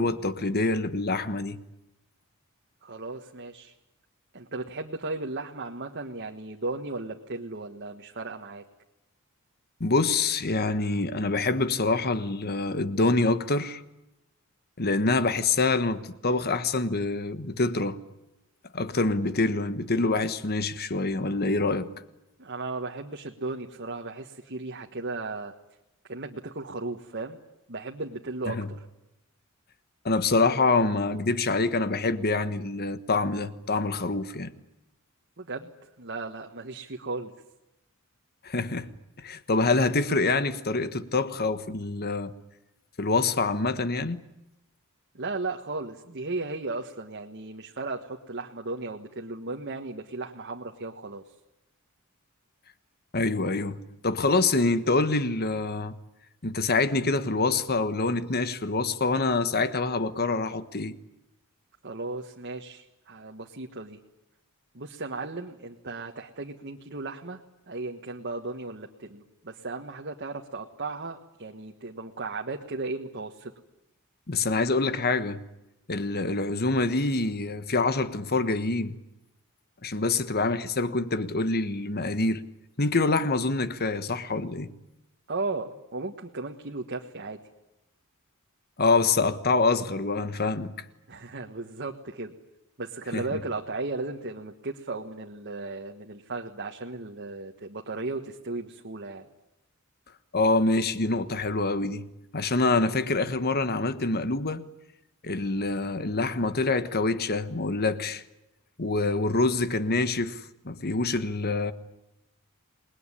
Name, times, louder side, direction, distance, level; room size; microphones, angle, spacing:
voice 1, 0.0-1.6 9.8-13.8 14.8-18.0 18.7-21.9 28.5-28.7 30.0-34.5 38.4-38.9 39.2-42.3 43.0-44.2 53.1-55.9 56.4-60.9 74.3-75.4 75.9-78.9 79.8-82.4 82.8-84.7 88.8-90.8 93.1-93.4 100.3-102.0 102.3-104.6 105.2-108.2 108.8-111.7, left 3 dB, 45° left, 1.4 m, -26 dB
voice 2, 2.8-3.7 4.3-8.6 22.4-25.5 26.0-27.4 27.7-28.8 35.4-37.3 45.1-51.2 61.8-64.0 64.7-67.4 67.7-73.5 85.3-87.4 91.1-92.3 92.8-99.2, right 3 dB, 50° right, 1.6 m, -35 dB
28.0 x 20.5 x 10.0 m
head